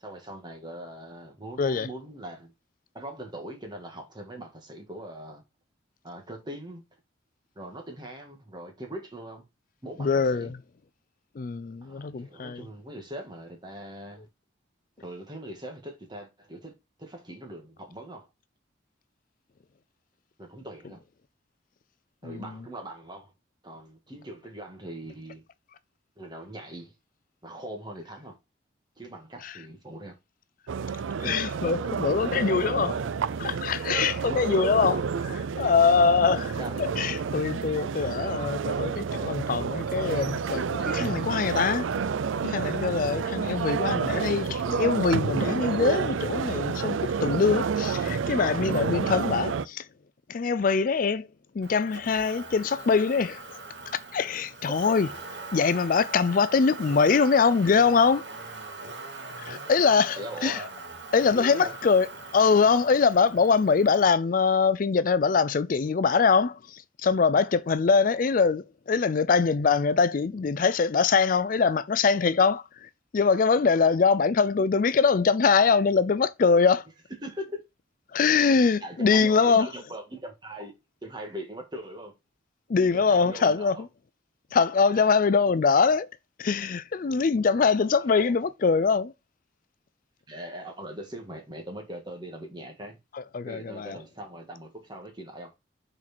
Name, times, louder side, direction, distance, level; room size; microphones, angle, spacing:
voice 1, 0.0-2.5 2.9-5.4 6.0-6.8 7.6-9.4 9.8-10.5 11.8-14.3 15.0-16.7 17.0-18.3 20.4-21.0 22.2-23.3 23.6-25.4 26.2-26.9 27.4-28.4 29.0-30.2 30.9-31.4 32.2-32.4 36.6-36.9 60.2-60.7 61.2-61.8 77.2-77.6 78.8-80.7 81.0-82.1 82.9-83.8 87.5-87.7 88.2-88.3 90.3-93.0 93.4-95.5, right 1 dB, 25° right, 1.7 m, -41 dB
voice 2, 10.0-10.6 11.4-12.6 22.2-22.5 29.4-29.6 31.2-33.0 33.4-41.9 42.4-49.9 50.3-51.3 51.5-53.4 53.9-55.1 55.5-58.2 59.4-60.6 61.1-62.1 62.3-76.8 78.1-79.7 82.7-83.9 84.5-86.1 86.4-89.1 93.1-94.0, left 5 dB, 45° left, 0.4 m, -23 dB
sound 1, 30.7-49.7, right 6 dB, 85° right, 0.4 m, -29 dB
Motor vehicle (road), 51.6-64.1, right 3 dB, 60° right, 1.5 m, -42 dB
6.2 x 4.5 x 4.2 m
head